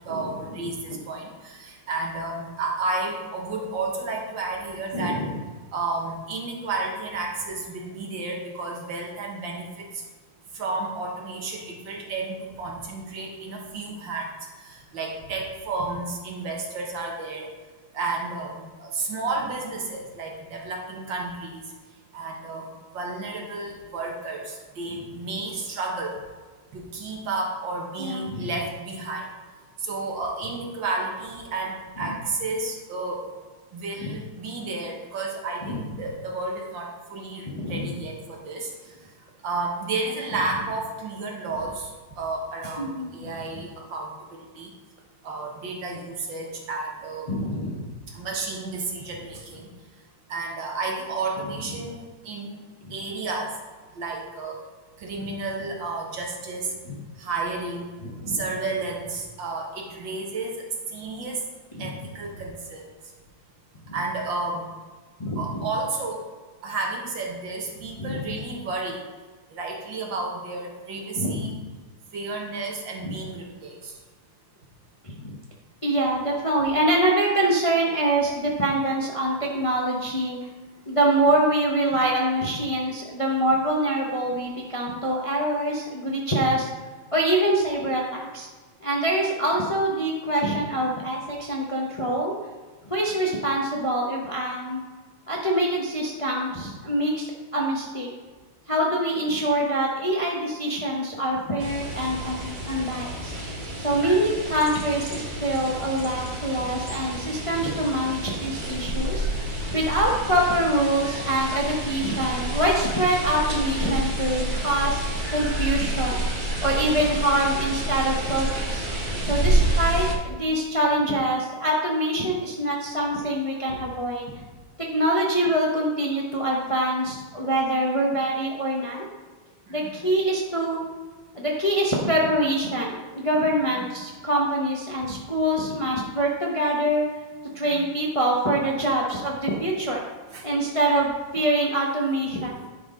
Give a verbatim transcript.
uh, raise this point. And um, I I would also like to add here that um, inequality and access will be there because wealth and benefits from automation, it will tend to concentrate in a few hands. Like tech firms, investors are there, and um, small businesses like developing countries and uh, vulnerable workers, they may struggle to keep up or Yeah. being left behind. So, uh, inequality and access uh, will be there because I think the, the world is not fully ready yet for this. Um, there is a lack of clear laws uh, around A I accountability, uh, data usage, and uh, machine decision making. And uh, I think automation in areas like uh, criminal uh, justice, hiring, surveillance, uh, it raises serious ethical concerns. And um, uh, also, having said this, people really worry rightly about their privacy, fairness, and being replaced. Yeah, definitely. And another concern is dependence on technology. The more we rely on machines, the more vulnerable we become to errors, glitches, or even cyber attacks. And there is also the question of ethics and control. Who is responsible if an automated systems makes a mistake? How do we ensure that A I decisions are fair and un- unbiased? So many countries still lack laws and systems to manage these issues. Without proper rules and education, widespread automation could cause confusion or even harm instead of progress. So despite these challenges, automation is not something we can avoid. Technology will continue to advance whether we're ready or not. The key is to the key is preparation. Governments, companies, and schools must work together to train people for the jobs of the future instead of fearing automation.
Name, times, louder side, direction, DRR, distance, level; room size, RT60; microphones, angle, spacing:
voice 1, 0.1-5.2 5.7-9.9 10.5-14.3 14.6-17.5 17.9-21.6 22.1-22.7 22.9-26.1 26.7-29.3 29.8-33.2 33.7-38.7 39.4-41.9 42.2-44.7 45.2-47.3 48.1-49.7 50.3-52.6 52.9-53.5 54.0-54.6 55.0-56.7 57.2-57.9 58.3-60.5 60.9-61.4 61.8-62.8 63.9-64.7 65.4-66.2 66.6-69.0 69.5-71.5 72.1-73.9 117.0-117.2 129.7-130.0 133.6-133.8 137.6-137.8 140.3-140.5, right 3 dB, 70° right, 0 dB, 2.1 m, -32 dB
voice 2, 4.9-5.3 28.0-28.5 34.0-34.1 35.7-35.8 37.4-38.0 42.8-43.3 47.3-47.9 56.8-56.9 58.0-58.4 61.7-62.1 63.9-64.0 65.2-65.7 68.0-68.2 71.1-71.5 73.0-73.2 75.0-75.4 75.8-80.4 80.9-86.7 87.1-88.5 88.8-92.3 92.8-94.8 95.3-98.1 98.7-103.3 103.8-109.3 109.7-115.0 115.3-116.2 116.6-118.8 119.2-124.2 124.9-129.1 129.7-130.8 131.3-137.1 137.5-140.0 140.4-142.6, right 1 dB, 25° left, -2 dB, 0.7 m, -25 dB
sound 1, 101.6-120.1, right 1 dB, 30° right, 1.3 m, -28 dB
10.5 x 4.6 x 5.1 m, 1.4 s
omnidirectional pair, 2.2 m